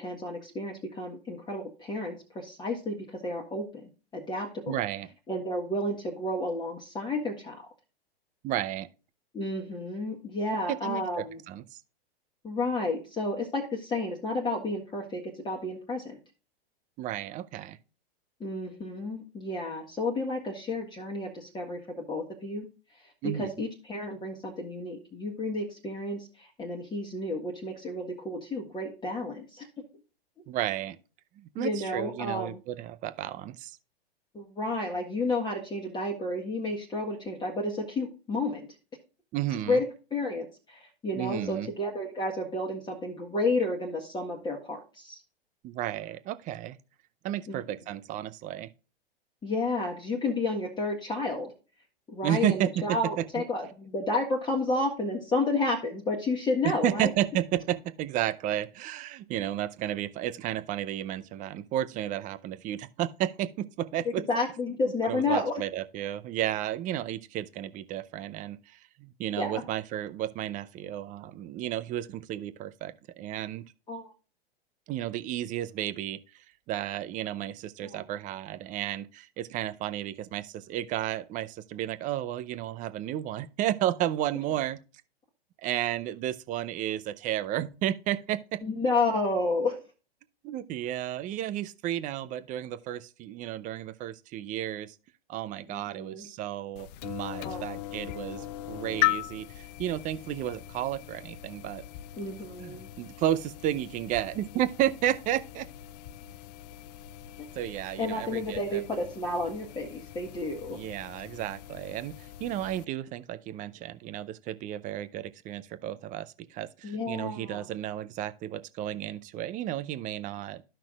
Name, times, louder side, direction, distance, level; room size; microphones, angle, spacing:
voice 1, 0.0-4.8 5.3-7.7 9.3-11.4 12.4-16.2 18.4-22.7 22.9-29.8 31.6-32.6 34.3-38.7 39.7-39.8 40.1-45.2 47.5-47.7 49.4-51.5 52.1-57.1 64.3-65.6 69.4-69.6 73.9-74.1 77.8-78.1 88.6-89.8 95.7-96.2 97.4-97.8 98.2-99.2 102.2-102.9 107.4-107.5 108.0-110.8 116.8-117.6, left 2 dB, 15° left, 1.5 m, -31 dB
voice 2, 4.7-5.1 8.4-8.9 10.7-11.8 17.0-17.8 23.2-23.5 30.5-31.0 31.5-33.8 39.3-39.8 41.2-41.7 45.6-46.8 47.2-48.7 52.2-53.3 56.6-64.3 65.0-73.6 74.9-84.8 85.6-88.6 90.4-95.0 95.3-101.8 102.6-105.7 107.5-108.8 110.7-120.6, right 12 dB, 25° right, 0.6 m, -32 dB
sound 1, 96.8-112.9, left 16 dB, 45° left, 0.4 m, -38 dB
13.0 x 5.8 x 2.4 m
hypercardioid pair, 115°, 31 cm